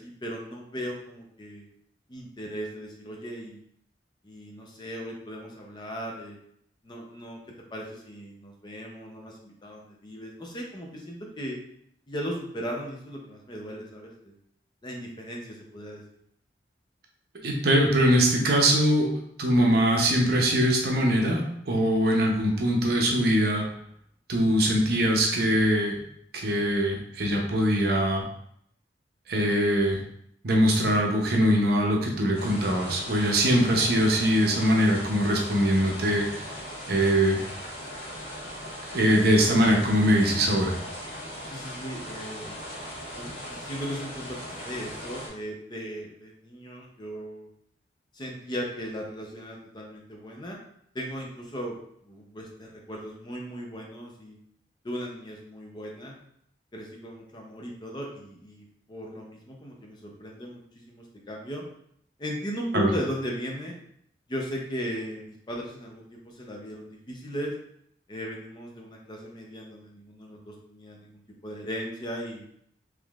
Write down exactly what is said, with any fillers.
Sí, pero no veo como que interés de decir: "Oye, y y no sé, hoy podemos hablar, eh, no no, ¿qué te parece si nos vemos? No me has invitado a donde vives". No sé, como que siento que ya lo superaron y eso es lo que más me duele, ¿sabes? De la indiferencia, se podría decir. Y pero, pero en este caso, ¿tu mamá siempre ha sido de esta manera? ¿O en algún punto de su vida tú sentías que, que ella podía eh, demostrar algo genuino a lo que tú le contabas? ¿O ella siempre ha sido así, de esa manera, como respondiéndote eh, eh, de esta manera, como me dices ahora? Sí, sí, sí, eh, y y siento que es un punto de eso, eh, de de niños yo sentía que la relación era totalmente buena. Tengo incluso, u este, recuerdos muy, muy buenos y tuve una niñez muy buena. Crecí con mucho amor y todo, y y por lo mismo como que me sorprende muchísimo este cambio. Entiendo un poco de Claro. dónde viene. Yo sé que mis padres en algún tiempo se la vieron difíciles. Eh, venimos de una clase media en donde ninguno de los dos tenía ningún tipo de herencia y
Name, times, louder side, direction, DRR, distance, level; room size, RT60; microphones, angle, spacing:
voice 1, 0.0-1.7 2.1-3.6 4.2-6.4 6.8-7.4 7.7-11.6 12.1-14.4 14.8-16.0 41.5-42.6 43.2-47.5 48.1-50.6 50.9-51.8 52.0-54.4 54.8-56.1 56.7-60.6 60.9-61.6 62.2-63.8 64.3-67.5 68.1-71.1 71.4-72.5, equal, 25° left, -1 dB, 0.6 m, -37 dB
voice 2, 17.4-19.1 19.4-23.6 24.3-26.0 26.3-28.2 29.3-30.0 30.4-36.5 36.9-37.4 38.9-40.7 62.7-62.9, equal, 60° right, 0 dB, 0.7 m, -22 dB
sound 1, 32.3-45.3, equal, 75° left, 1.4 m, -39 dB
3.6 x 3.1 x 2.4 m, 0.69 s
head